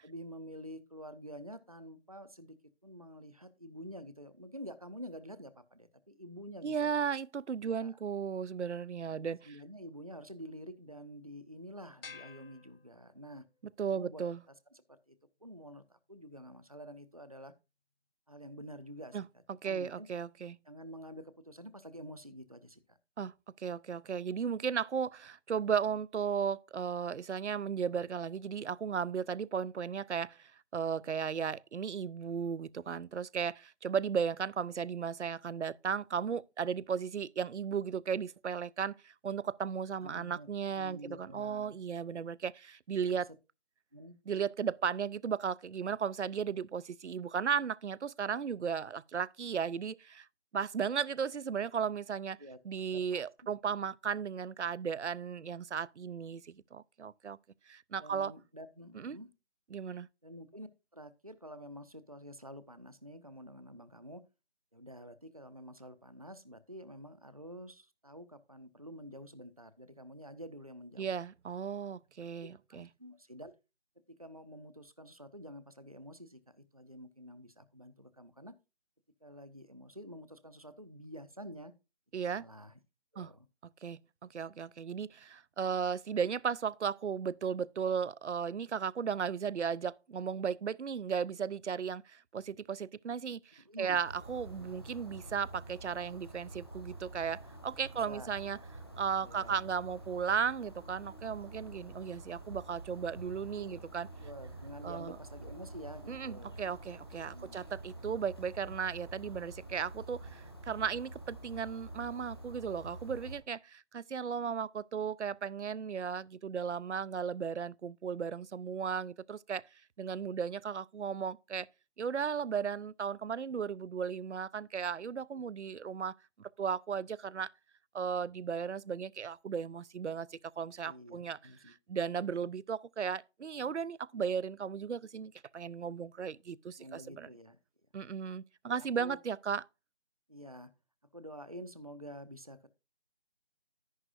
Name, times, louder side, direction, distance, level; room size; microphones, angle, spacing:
voice 1, 0.0-2.6 2.8-7.0 7.6-8.0 9.1-13.4 13.9-14.2 14.9-15.2 15.4-17.5 18.3-20.1 20.7-23.0 40.0-41.8 43.1-43.3 43.9-44.2 52.4-52.6 52.9-53.2 58.0-59.3 60.2-64.2 64.7-71.1 72.4-73.5 74.1-78.5 79.2-81.7 82.3-82.8 83.1-83.5 93.6-94.0 98.1-98.3 99.2-99.6 103.6-103.8 104.2-106.6 107.3-107.6 130.9-131.7 136.8-137.6 138.7-139.2 140.3-140.7 141.1-142.7, equal, 35° right, 0.5 m, -49 dB
voice 2, 6.6-9.6 13.8-14.4 19.1-20.6 23.2-43.3 44.3-50.3 50.5-52.4 52.6-57.4 57.7-58.3 59.0-59.2 59.7-60.1 71.0-72.9 82.1-82.4 83.2-83.3 83.8-98.6 99.0-104.1 104.8-105.2 106.1-119.6 120.0-121.7 122.0-127.5 127.9-131.4 131.6-137.3 137.9-139.6, right 7 dB, 85° right, 0.6 m, -35 dB
sound 1, 12.0-13.5, left 5 dB, 55° left, 0.5 m, -52 dB
sound 2, 94.0-113.4, right 2 dB, 20° left, 0.9 m, -48 dB
11.0 x 9.2 x 2.5 m
figure-of-eight pair, 175°, 34 cm